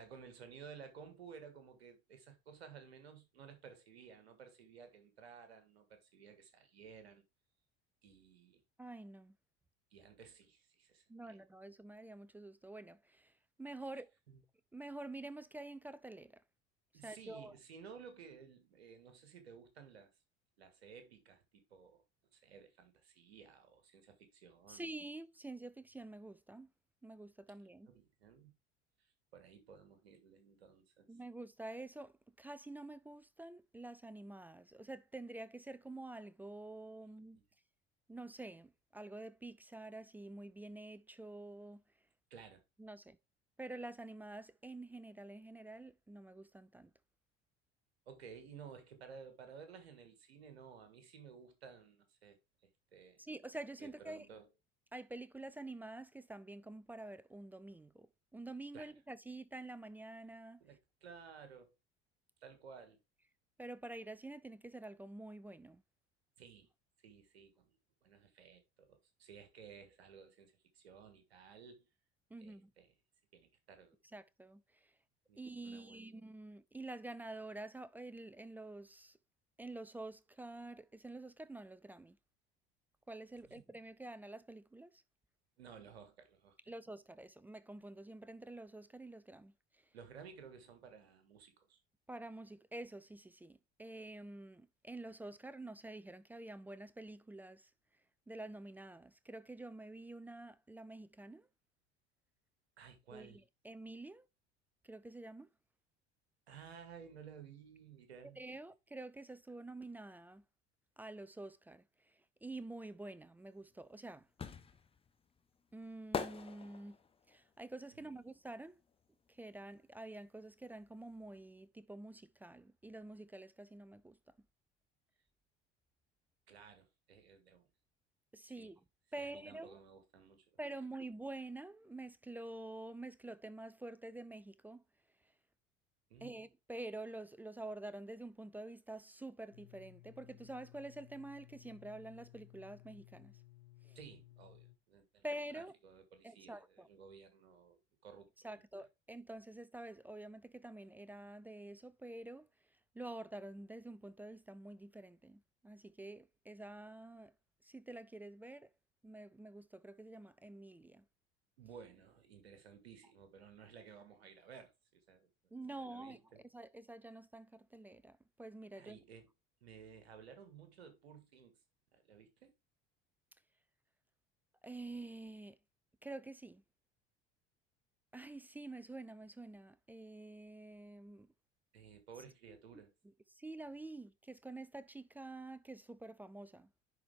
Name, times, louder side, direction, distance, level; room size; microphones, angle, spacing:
voice 1, 0.0-7.2 8.0-8.6 9.9-11.4 14.3-14.4 16.9-20.1 20.6-22.0 22.3-24.9 27.9-28.5 29.0-31.1 37.3-37.4 42.3-42.6 48.1-52.4 52.9-53.3 53.8-54.5 58.7-58.9 60.6-61.8 62.4-63.0 66.4-66.7 67.0-71.9 72.4-72.9 73.3-74.0 75.3-76.2 85.6-86.7 89.9-91.8 102.8-103.4 106.5-108.4 118.0-118.2 126.5-127.7 128.6-128.7 129.2-130.5 136.1-136.4 144.0-145.3 145.5-148.6 161.6-165.3 165.7-166.4 168.7-169.3 169.6-171.6 171.9-172.5 181.7-182.9, right 6 dB, 70° right, 1.7 m, -56 dB
voice 2, 8.8-9.3 11.1-13.3 13.6-14.1 14.7-16.4 16.9-17.5 24.7-26.7 27.0-27.9 31.1-37.4 38.1-41.8 42.8-43.2 43.6-46.9 53.2-54.3 54.9-60.6 63.6-65.8 72.3-72.7 74.1-74.9 75.4-79.2 79.6-82.2 83.1-85.0 86.7-89.5 92.1-97.7 98.3-101.5 103.1-104.3 104.8-105.5 108.4-110.4 111.0-114.3 115.7-117.0 117.3-118.8 119.3-124.2 128.3-128.8 129.1-129.8 130.6-134.8 136.2-143.4 143.8-144.0 145.2-145.7 146.2-146.9 148.4-152.5 152.9-157.3 157.6-158.7 159.0-161.0 165.5-169.0 174.6-175.6 176.0-176.6 178.1-181.3 183.3-186.7, right 2 dB, 5° right, 0.3 m, -48 dB
sound 1, 113.5-119.4 119.6-121.2 121.5-121.6, left 5 dB, 15° left, 0.8 m, -45 dB
sound 2, 139.5-144.8, left 17 dB, 75° left, 1.2 m, -59 dB
10.5 x 4.2 x 3.5 m
figure-of-eight pair, 65°, 33 cm